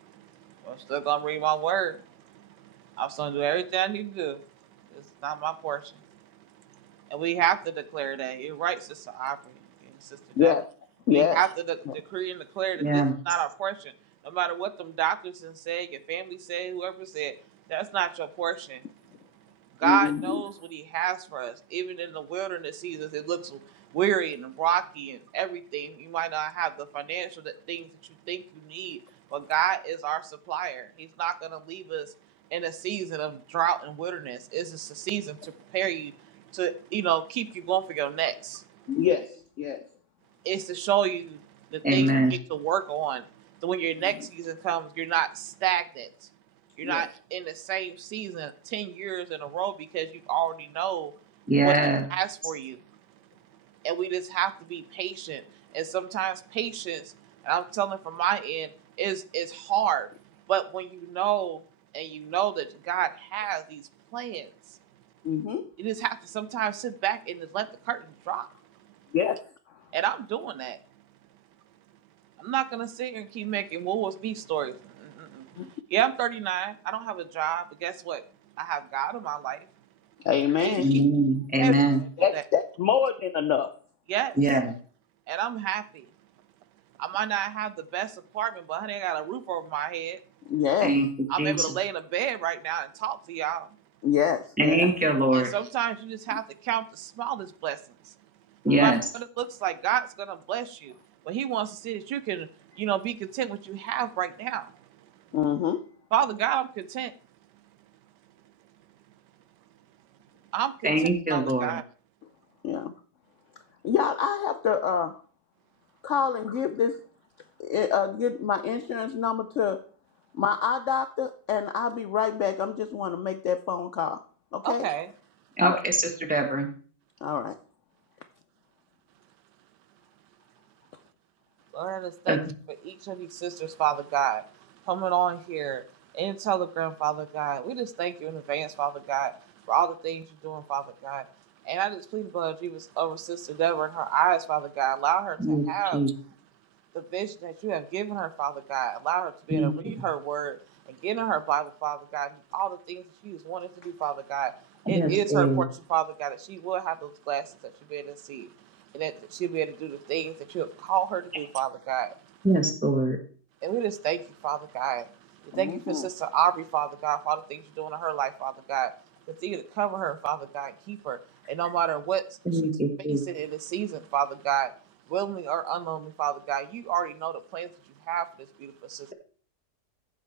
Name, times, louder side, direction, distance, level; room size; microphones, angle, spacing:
voice 1, 0.2-2.0 2.3-4.4 4.9-5.9 7.1-10.5 11.1-13.9 14.2-17.3 17.7-18.8 19.8-27.9 28.3-29.0 29.3-32.1 32.5-38.6 40.4-41.4 41.7-43.2 43.6-46.1 46.8-51.1 51.6-51.8 52.1-52.8 53.8-55.4 55.7-57.1 57.4-58.7 59.0-60.1 60.5-61.6 61.9-63.8 64.1-64.5 65.8-68.5 69.9-70.8 72.4-78.2 78.6-79.7 80.6-81.0 81.6-81.7 82.3-82.4 84.1-84.4 85.3-86.1 87.0-90.2 91.3-93.7 95.3-97.8 98.7-100.9 101.3-102.5 102.8-104.7 106.1-107.1 110.5-111.0 111.3-111.8 124.6-125.1 131.7-132.4 132.8-134.4 134.9-135.8 136.1-139.3 139.7-141.3 141.6-146.0 146.9-150.6 150.9-154.5 154.9-157.5 157.9-158.5 158.9-162.1 163.6-165.1 165.4-168.9 169.4-171.2 171.5-172.2 172.6-172.7 173.1-174.7 175.1-177.7 178.1-178.3 178.6-179.1, right 11 dB, 80° right, 1.2 m, -30 dB
voice 2, 10.3-10.6 11.1-11.4 11.9-12.0 19.8-20.4 38.9-39.9 44.0-44.1 46.8-47.1 65.2-65.7 69.1-69.4 75.6-75.7 80.2-80.9 81.7-81.8 82.2-83.8 90.5-91.1 94.0-94.9 96.3-96.4 98.7-99.0 105.3-105.8 112.6-112.9 113.8-115.2 116.0-117.0 117.6-119.8 120.3-124.2 124.5-124.9 125.6-125.8 127.2-127.5 165.5-166.1, left 8 dB, 70° left, 0.7 m, -26 dB
voice 3, 12.8-13.1 41.8-42.3 51.5-52.0 80.8-82.0 84.4-84.7 90.8-91.1 91.4-91.7 94.6-95.5 98.6-99.0 110.8-111.8 125.6-126.7 132.3-132.4 145.4-145.6 145.9-146.1 149.5-149.9 154.9-155.6 162.4-163.2 172.5-173.2, right 2 dB, 5° right, 1.2 m, -23 dB
14.0 x 7.4 x 3.3 m
omnidirectional pair, 1.8 m